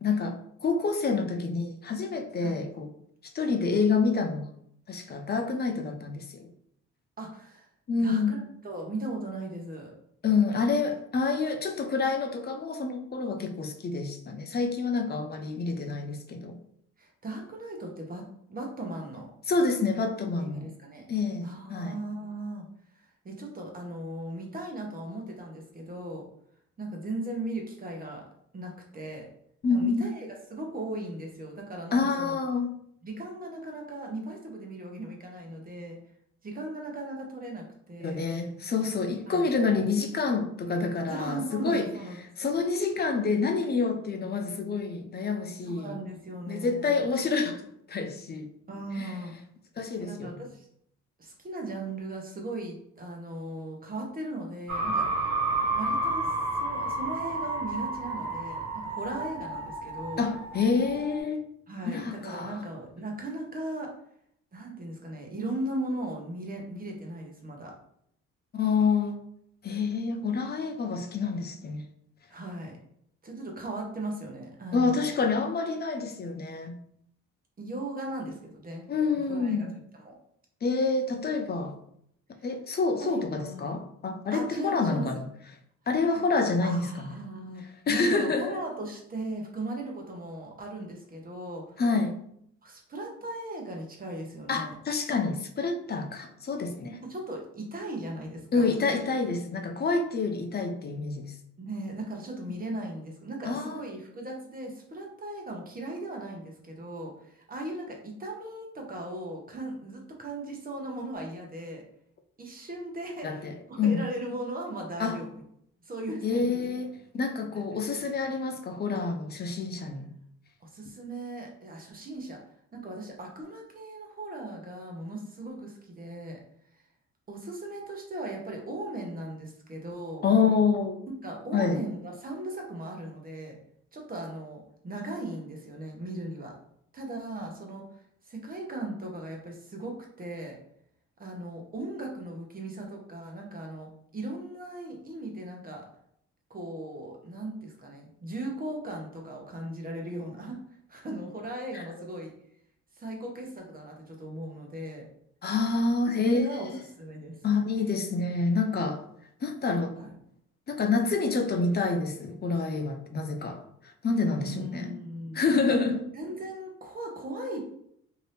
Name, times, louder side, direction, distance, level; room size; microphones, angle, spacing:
voice 1, 0.0-2.9 3.3-4.5 4.9-6.5 7.9-8.4 10.2-16.6 19.5-20.7 21.1-22.0 29.6-30.1 31.9-32.7 38.0-41.9 42.4-46.0 46.5-47.6 47.9-48.5 49.0-49.1 49.8-50.4 60.2-61.4 61.8-62.6 68.5-69.1 69.6-71.8 74.7-76.8 78.9-79.7 80.6-81.8 82.4-85.2 85.9-87.1 87.9-88.6 91.8-92.1 94.5-97.0 98.5-101.3 103.4-103.8 113.2-114.0 115.0-115.2 116.2-120.1 130.2-131.0 131.5-131.8 151.7-151.8 155.4-156.6 157.4-159.0 159.4-159.9 160.7-165.0 165.3-166.0, left 4 dB, 35° left, 0.5 m, -28 dB
voice 2, 7.2-7.7 8.0-8.4 8.6-9.9 17.0-18.2 18.5-19.3 20.4-21.0 21.4-22.7 22.9-26.2 26.8-28.2 28.5-29.3 29.7-32.4 33.0-36.0 36.4-38.2 39.3-39.4 41.1-42.3 45.7-46.9 48.7-49.4 50.0-50.7 51.2-55.1 55.7-60.3 61.7-63.9 64.5-67.7 72.3-72.8 73.2-75.1 77.6-78.9 79.3-80.1 82.4-82.5 83.0-83.8 84.3-85.2 86.6-91.6 92.6-94.7 97.0-98.9 101.6-111.8 112.4-115.4 115.8-116.6 117.5-117.6 119.8-119.9 120.6-122.4 122.7-126.4 127.3-130.2 131.2-133.5 133.9-136.5 136.9-137.8 138.2-140.6 141.2-145.8 146.5-150.6 150.9-152.3 153.0-155.0 156.3-156.7 157.0-157.4 159.9-160.1 164.4-165.8 166.1-167.6, right 1 dB, 30° right, 0.9 m, -38 dB
sound 1, 54.7-61.2, right 2 dB, 70° right, 1.2 m, -31 dB
2.8 x 2.6 x 3.3 m
cardioid pair, 90°, 30 cm